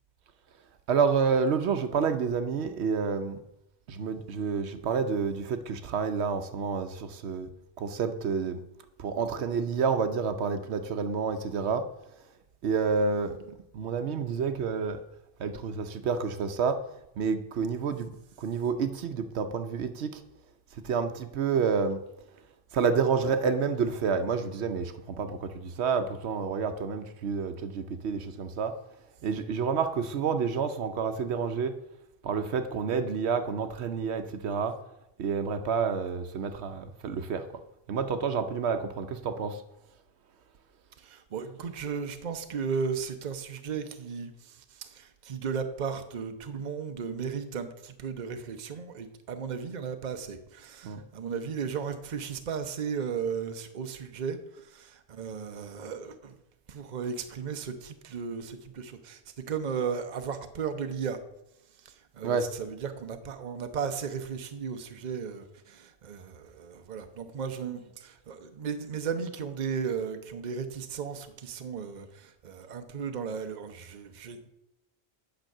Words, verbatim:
Alors, euh, l'autre jour, je parlais avec des amis et euh, je me, je, je parlais de- du fait que je travaille là en ce moment euh, sur ce concept euh, pour entraîner l'I A, on va dire, à parler plus naturellement, et cetera. Et euh, mon ami me disait qu'elle trouvait ça super que je fasse ça, mais qu'au niveau du, qu'au niveau éthique, de- d'un point de vue éthique, c'était un petit peu, euh, ça la dérangerait elle-même de le faire. Et moi, je lui disais, mais je comprends pas pourquoi tu dis ça. Pourtant, regarde, toi-même, tu utilises euh, ChatGPT, des choses comme ça. Et je, je remarque que souvent, des gens sont encore assez dérangés par le fait qu'on aide l'I A, qu'on entraîne l'I A, et cetera. Et n'aimeraient pas euh, se mettre à fa- le faire, quoi. Et moi, de temps en temps, j'ai un peu du mal à comprendre. Qu'est-ce que tu en penses? Bon, écoute, je, je pense que c'est un sujet qui, qui, de la part de tout le monde, mérite un petit peu de réflexion. Et à mon avis, il n'y en a pas assez. Hmm. À mon avis, les gens réfléchissent pas assez euh, au sujet euh, pour exprimer ce type de, ce type de choses. C'est comme euh, avoir peur de l'I A. Euh, Ouais. ça veut dire qu'on n'a pas, on n'a pas assez réfléchi au sujet. euh, euh, voilà. Donc moi, je, euh, mes, mes amis qui ont des, euh, qui ont des réticences ou qui sont euh, euh, un peu dans la, je, je-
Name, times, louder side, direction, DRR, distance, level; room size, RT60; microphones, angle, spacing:
voice 1, 0.9-3.4 3.9-7.5 7.8-8.6 9.0-11.9 12.6-15.0 15.4-16.8 17.2-18.1 18.4-20.1 20.8-22.0 22.7-28.7 29.2-31.7 32.2-34.8 35.2-37.5 37.9-39.6 50.8-51.0 62.2-62.5, right 5 dB, 80° right, 9 dB, 1.0 m, -29 dB
voice 2, 41.0-56.4 56.7-61.2 61.8-74.5, right 6 dB, 45° right, 8 dB, 0.8 m, -35 dB
8.9 x 5.2 x 6.5 m, 0.86 s
omnidirectional pair, 1.1 m